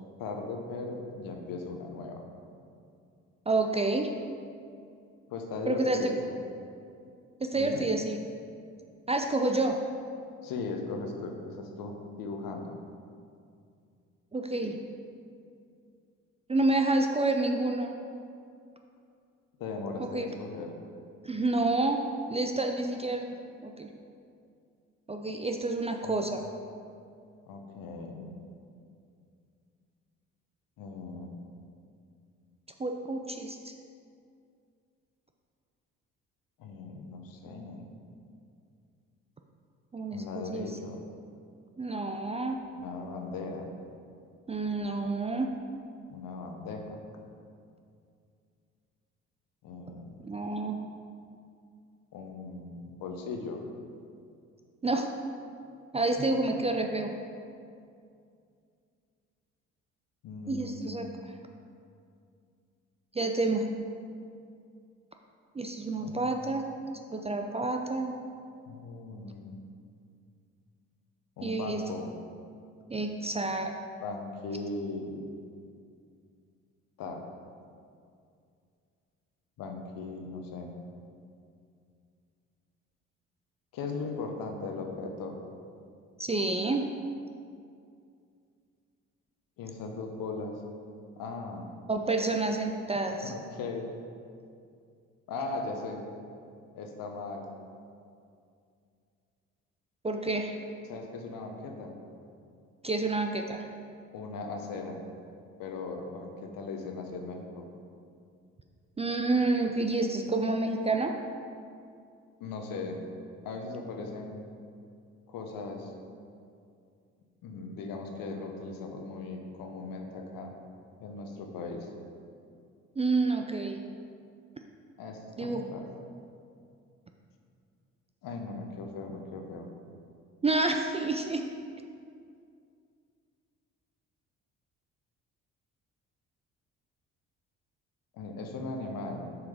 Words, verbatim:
tarde, pero ya empiezo una nueva. Ok, Pues está pero ¿qué tal divertido. te... Está Dime. divertido, sí. Ah, escojo yo. Sí, escoges tú, empiezas tú dibujando. Ok, no me deja escoger ninguno. Te demoraste Ok, en escoger. no, lista, ni siquiera... Ok, ok, esto es una cosa. Ok. eh, Puchis. eh, no sé. Un Un escogido. ladrillo, No, una bandera, no, una bandeja, eh, no, un bolsillo, no. Ah, este dibujo me quedó re feo. Y esto es mm, acá. Ya tengo. Y esto es una pata, esto es otra pata. un, un Y es banco, exacto. banquita, banqui, no sé. ¿Qué es lo importante del objeto? Sí. Y esas dos bolas. Ah, O personas sentadas. ok. Ah, ya sé, está mal. ¿Por qué? ¿Sabes qué es una banqueta? ¿Qué es una banqueta? Una acera, pero banqueta le dicen así en México. Mm, ok, y esto es como mexicano. No sé, a veces aparecen cosas, mm, digamos que lo utilizamos muy comúnmente acá en nuestro país. Mm, ok. Ah, esto está muy Dibujo. fácil. Ay, no, me quedó feo, me quedó feo. Ay, Eh, ¿Es un animal?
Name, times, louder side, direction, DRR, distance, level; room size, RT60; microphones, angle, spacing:
voice 1, 0.2-2.2 5.3-6.4 7.5-7.9 10.4-12.8 19.6-20.7 26.1-26.3 27.5-28.3 30.8-31.4 36.6-37.8 40.1-41.0 42.7-43.7 46.1-47.0 49.6-50.1 52.1-53.6 60.2-61.2 66.0-66.3 68.7-69.6 71.4-72.1 74.0-75.3 77.0-77.2 79.6-80.7 83.7-85.4 89.6-90.6 91.2-91.7 93.2-93.9 95.3-96.0 96.7-97.5 100.8-102.0 104.1-105.0 105.6-107.6 112.4-113.0 113.4-114.4 115.3-115.9 117.4-120.5 121.0-121.9 125.0-125.9 128.2-129.7 138.1-139.2, left 3 dB, 60° left, 3 dB, 1.0 m, -38 dB
voice 2, 3.5-4.1 5.7-6.1 7.4-8.2 9.1-9.8 14.3-14.8 16.5-17.9 20.0-20.3 21.2-22.0 22.3-23.4 23.6-23.9 25.1-26.5 32.8-33.7 39.9-40.7 41.8-42.6 44.5-45.5 50.2-50.8 54.8-55.1 55.9-57.1 60.5-61.3 63.1-63.7 65.5-66.6 67.1-68.1 71.4-71.8 72.9-73.7 86.2-86.9 91.9-93.3 100.0-100.5 102.8-103.7 109.0-111.1 123.0-123.8 125.4-125.6 130.4-131.5, right 2 dB, 15° right, 4 dB, 0.5 m, -29 dB
6.9 x 4.8 x 5.0 m, 2.4 s
hypercardioid pair, 50°, 39 cm